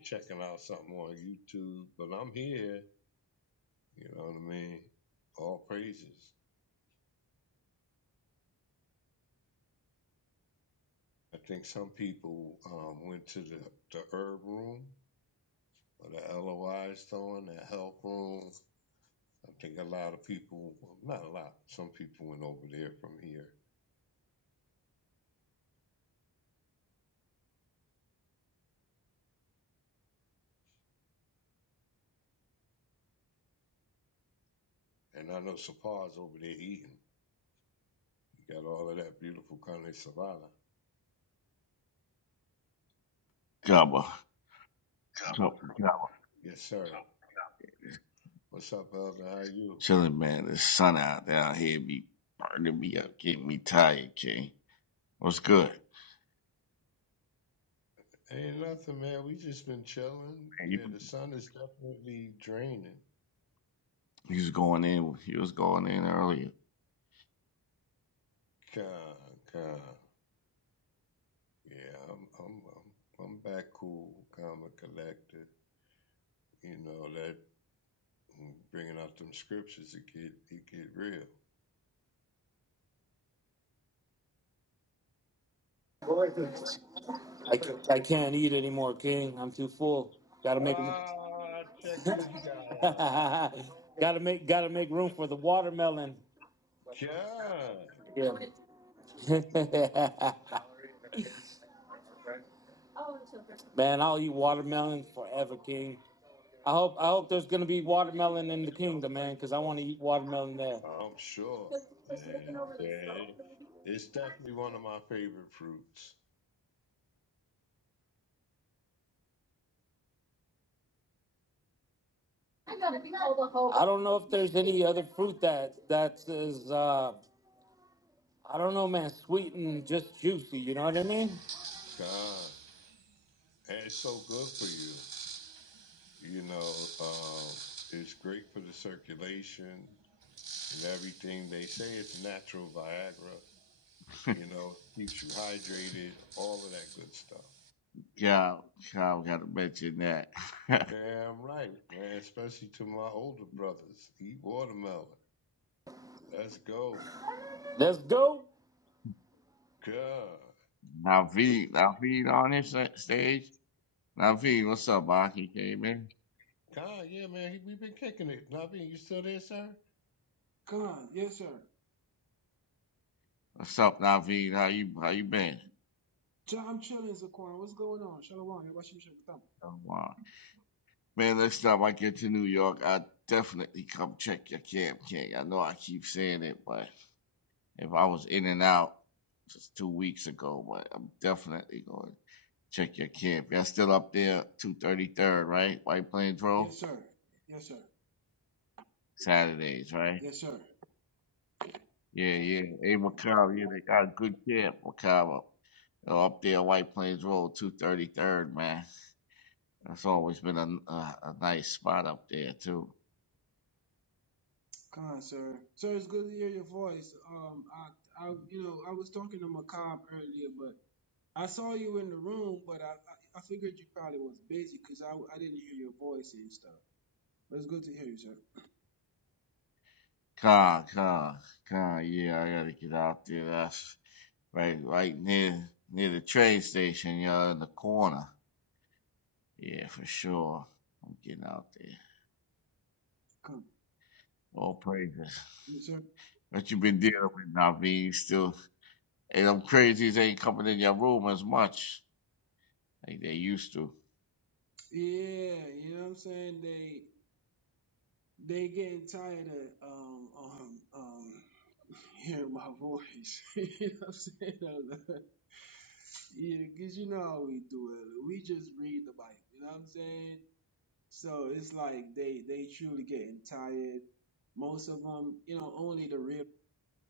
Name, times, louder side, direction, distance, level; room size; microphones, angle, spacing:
voice 1, 0.0-2.8 4.0-4.9 5.3-6.3 11.3-14.9 16.0-18.6 19.4-23.5 35.1-37.0 38.5-40.5 45.1-45.7 46.0-47.5 48.5-49.8 58.3-63.0 68.6-70.1 71.6-72.9 73.2-75.5 76.6-77.4 78.3-81.3 86.4-86.8 87.4-87.6 90.6-93.1 96.9-98.1 110.8-111.7 112.1-113.4 113.8-116.1 131.9-132.6 133.6-135.0 136.2-137.6 137.9-140.0 140.7-143.4 144.3-147.5 150.9-155.2 156.3-157.1 159.8-160.5 161.4-161.6 161.9-162.0 166.7-169.8, left 7 dB, 80° left, 0.9 m, -41 dB
voice 2, 43.6-44.2 45.3-45.5 45.8-46.1 47.9-48.0 49.8-52.0 52.4-54.5 55.2-56.1 60.6-60.9 64.3-66.5 144.1-144.4 148.2-150.9 159.0-159.1 160.9-163.4 164.2-166.1 173.6-175.6 179.6-180.5 181.2-186.9 187.8-188.9 189.5-192.1 192.7-196.7 199.2-200.2 202.2-205.4 206.1-209.1 209.9-212.9 230.4-234.2 234.5-238.3 239.6-240.6 241.3-242.0 244.5-245.7 246.5-248.7 249.3-252.0 253.1-253.9, left 7 dB, 55° left, 0.5 m, -29 dB
voice 3, 86.0-86.8 87.0-90.1 90.4-90.9 92.0-92.2 92.8-96.2 96.9-97.0 98.2-98.4 99.2-102.4 103.0-106.0 106.6-110.8 111.7-111.8 112.1-112.9 113.7-113.8 122.7-127.2 128.4-132.0 155.9-156.2 157.2-158.4, right 1 dB, 10° right, 0.8 m, -31 dB
sound 1, 130.9-133.1 133.7-138.9 139.4-139.5 139.7-147.7, right 6 dB, 85° right, 1.0 m, -46 dB
voice 4, 170.7-171.7 175.6-175.7 176.5-179.4 196.6-197.1 197.5-197.9 199.2-199.3 200.2-200.8 201.6-201.8 202.3-203.0 203.6-203.8 214.7-220.7 221.4-226.8 227.5-228.7 243.4-243.6 245.7-246.0 254.8-257.1 258.4-265.2 265.5-270.4 271.1-274.1 274.6-276.4, right 4 dB, 50° right, 0.9 m, -40 dB
12.5 x 8.9 x 6.4 m
wide cardioid pair, 50°, 43 cm